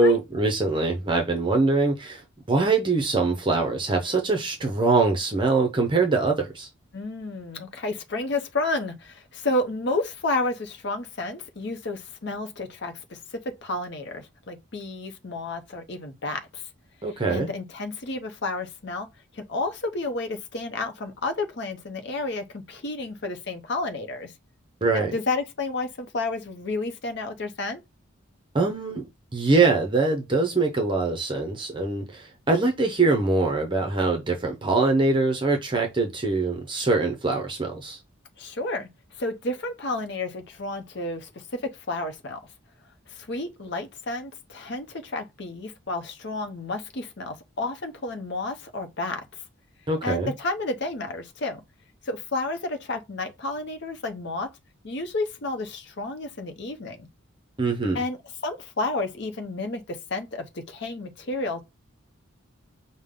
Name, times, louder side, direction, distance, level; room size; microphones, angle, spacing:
voice 1, 0.0-2.2 2.5-6.7 17.0-17.5 24.8-25.1 28.5-38.0 49.9-50.3 57.6-58.0, right 3 dB, 25° right, 0.6 m, -23 dB
voice 2, 6.9-13.2 13.6-16.7 17.1-19.1 19.3-24.3 24.9-27.8 38.4-38.9 39.2-42.4 43.1-49.3 50.0-51.6 52.0-54.5 54.8-57.1 57.9-58.2 58.4-61.6, left 2 dB, 55° left, 0.7 m, -31 dB
5.1 x 2.1 x 3.6 m
head